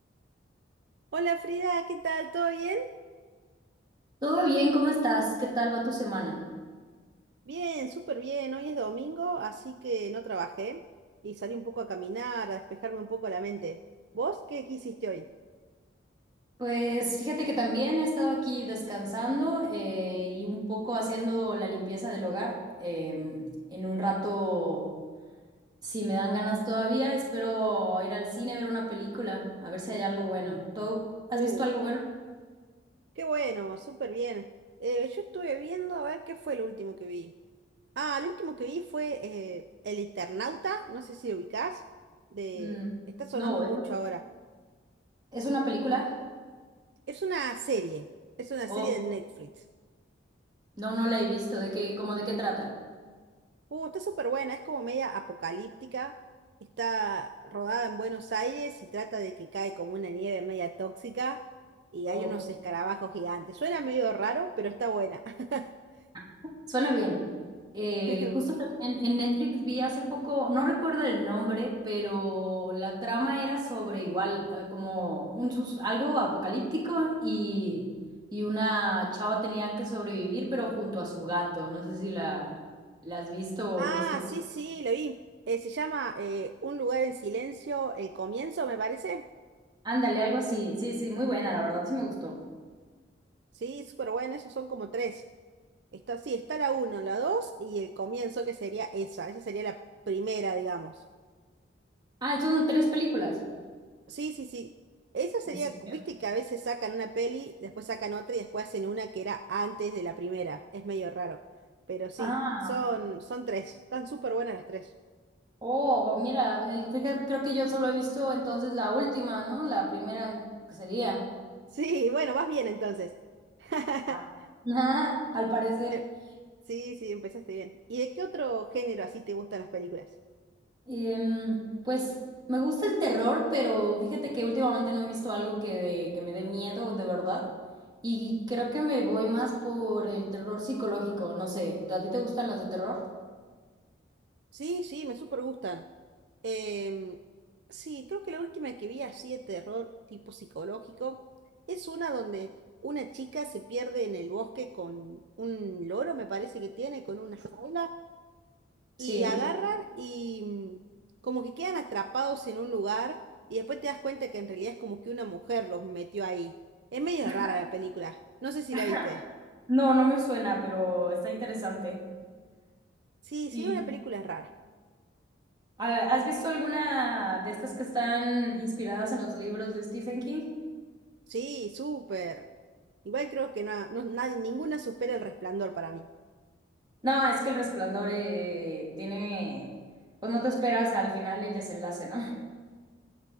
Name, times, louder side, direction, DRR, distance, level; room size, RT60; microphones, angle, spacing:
voice 1, 1.1-2.9 7.5-10.8 11.2-13.8 14.1-15.3 31.3-31.7 33.2-34.5 34.8-37.3 38.0-41.8 42.3-42.8 43.2-44.2 47.1-48.1 48.4-49.5 53.7-56.1 56.8-61.4 61.9-65.7 68.1-68.4 83.8-85.2 85.5-89.2 93.5-95.2 95.9-99.8 100.1-101.0 104.1-104.7 105.1-111.4 111.9-112.4 112.6-114.9 121.7-123.1 123.6-124.5 125.9-126.0 126.7-130.1 144.5-145.8 146.4-147.2 147.7-151.2 151.7-152.5 152.8-157.9 159.0-160.8 161.2-163.2 163.5-166.5 166.9-169.2 173.2-174.5 181.3-182.4 183.0-186.1, right 4 dB, 60° right, 8 dB, 0.4 m, -33 dB
voice 2, 4.2-6.4 16.6-23.5 23.7-24.9 25.8-31.0 31.3-32.0 42.5-42.9 43.3-43.7 45.3-46.1 48.7-48.9 50.8-52.7 62.1-62.3 66.4-67.3 67.7-77.9 78.3-82.5 83.0-84.0 89.8-92.4 102.2-103.4 105.5-105.6 112.2-112.7 115.6-121.3 124.6-125.9 130.9-132.2 132.5-137.5 138.0-143.0 159.0-159.3 167.3-167.6 168.7-169.1 169.7-172.0 173.5-173.8 175.8-180.5 187.0-189.7 190.2-192.3, right 1 dB, 20° right, -3 dB, 2.7 m, -30 dB
22.0 x 8.5 x 3.8 m, 1.5 s
head